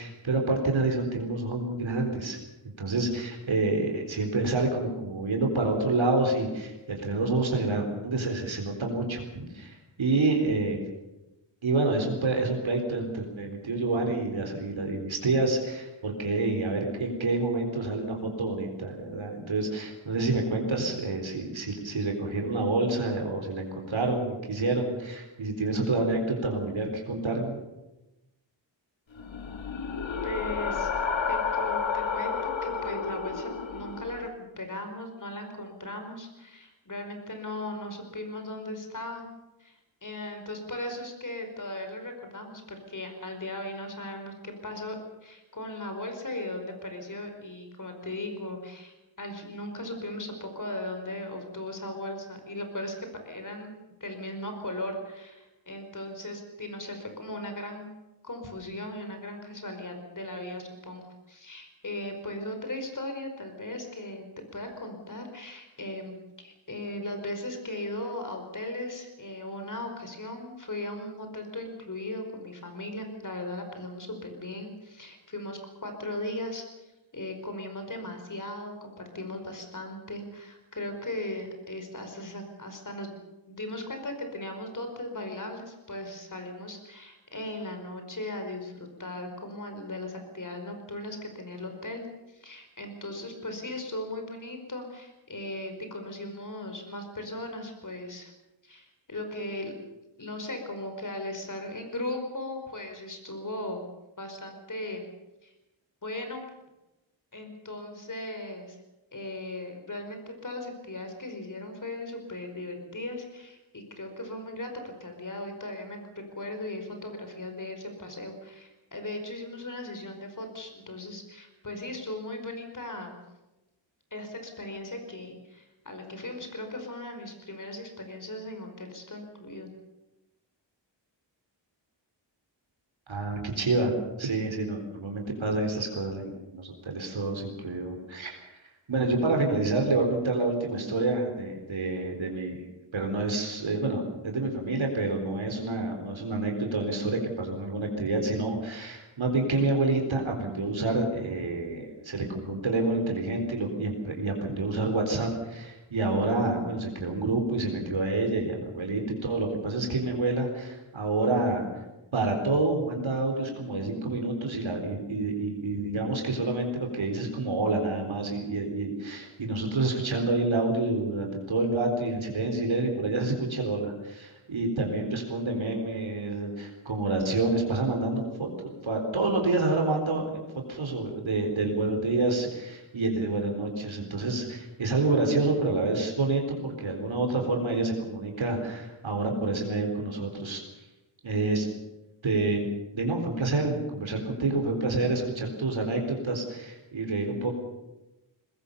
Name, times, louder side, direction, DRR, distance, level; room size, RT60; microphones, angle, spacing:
voice 1, 0.0-2.4 2.8-10.8 11.6-27.6 133.1-138.4 138.9-142.6 142.9-161.7 162.1-178.5 178.8-190.6 191.2-191.7 192.2-192.6 192.9-197.5, right 2 dB, 80° right, 3 dB, 4.2 m, -28 dB
sound 1, 29.2-34.3, left 5 dB, 75° left, 1.7 m, -31 dB
voice 2, 30.2-30.9 31.3-34.3 34.6-39.3 39.6-45.0 45.2-57.9 58.2-66.2 66.4-83.1 83.5-98.3 98.6-99.7 100.2-103.8 104.2-105.1 105.4-105.5 106.0-106.4 107.3-108.8 109.1-123.2 124.1-129.7, left 1 dB, 40° left, 5 dB, 5.2 m, -38 dB
22.5 x 20.5 x 7.0 m, 1.0 s
wide cardioid pair, 85°, 46 cm